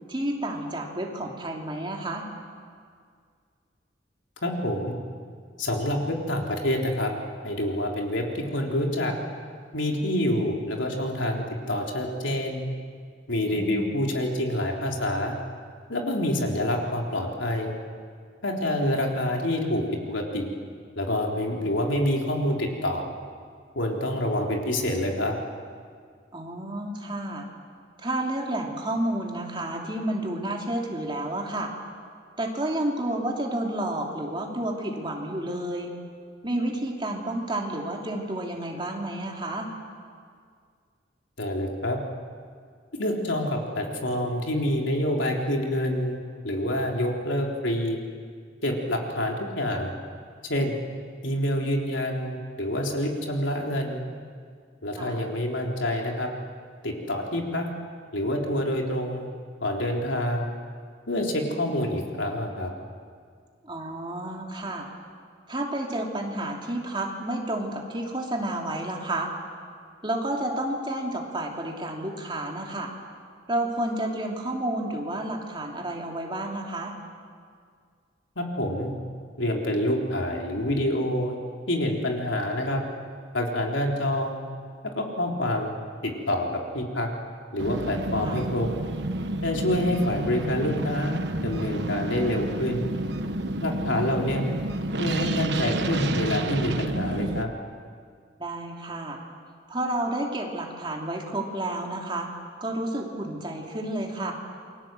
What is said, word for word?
ที่ต่างจากเว็บของไทยไหมอะคะครับผมสำหรับเว็บต่างประเทศนะครับให้ดูว่าเป็นเว็บที่คนรู้จักมีที่อยู่แล้วก็ช่องทางติดต่อชัดเจนมีรีวิวผู้ใช้จริงหลายภาษาแล้วก็มีสัญลักษณ์ความปลอดภัยถ้าเจอราคาที่ถูกผิดปกติแล้วก็ไม่หรือว่าไม่มีข้อมูลติดต่อควรต้องระวังเป็นพิเศษเลยครับ อ๋อค่ะถ้าเลือกแหล่งข้อมูลนะคะที่มันดูน่าเชื่อถือแล้วอะค่ะแต่ก็ยังกลัวว่าจะโดนหลอกหรือว่ากลัวผิดหวังอยู่เลยมีวิธีการป้องกันหรือว่าเตรียมตัวยังไงบ้างไหมอะคะได้เลยครับเลือกจองกับแพลตฟอร์มที่มีนโยบายคืนเงินหรือว่ายกเลิกฟรีเก็บหลักฐานทุกอย่างเช่นอีเมลยืนยันหรือว่าสลิปชำระเงินแล้วถ้ายังค่ะไม่มั่นใจนะครับติดต่อที่พักหรือว่าทัวร์โดยตรงก่อนเดินทางเพื่อเช็คข้อมูลอีกครั้งนะครับ อ๋อค่ะถ้าไปเจอปัญหาที่พักไม่ตรงกับที่โฆษณาไว้ล่ะคะแล้วก็จะต้องแจ้งกับฝ่ายบริการลูกค้านะคะเราควรจะเตรียมข้อมูลหรือว่าหลักฐานอะไรเอาไว้บ้างนะคะครับผมเตรียมเป็นรูปถ่ายหรือวิดีโอที่เห็นปัญหานะครับหลักฐานด้านจอแล้วก็ข้อความติดต่อกับที่พักหรือว่าแพลตฟอร์มให้ครค่ะ บจะช่วยให้ฝ่ายบริการลูกค้าดำเนินการได้เร็วขึ้นหลักฐานเหล่าเนี้ช่วยให้มั่นใจขึ้นเวลาที่มีปัญหาเลยครับ ได้ค่ะพอเราได้เก็บหลักฐานไว้ครบแล้วนะคะก็รู้สึกอุ่นใจขึ้นเลยค่ะ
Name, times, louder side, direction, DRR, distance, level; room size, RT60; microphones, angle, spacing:
voice 1, 0.1-2.2 13.5-13.9 26.3-27.4 28.0-31.7 32.4-35.9 36.4-39.7 55.0-55.2 63.6-64.9 65.5-69.3 70.0-72.9 73.5-76.9 88.2-88.4 93.8-94.2 98.4-99.2 99.7-102.3 102.6-104.3, right 1 dB, 25° right, 0 dB, 2.9 m, -30 dB
voice 2, 4.4-4.9 5.6-7.1 7.4-9.1 9.7-12.6 13.3-15.4 15.9-17.7 18.4-20.5 21.0-23.1 23.7-25.3 41.4-42.0 43.0-46.2 46.4-48.0 48.6-49.9 50.5-50.8 51.2-54.0 54.8-56.3 56.8-57.6 58.1-59.3 59.6-60.5 61.1-62.7 78.4-79.0 79.4-81.4 81.7-82.8 83.3-84.4 85.0-85.7 86.0-87.1 87.5-88.7 89.4-92.9 93.6-94.4 95.0-97.5, left 1 dB, 85° left, 0 dB, 3.7 m, -27 dB
sound 1, 87.6-97.4, right 1 dB, 65° right, 1.2 m, -30 dB
28.5 x 22.5 x 7.7 m, 2.1 s
head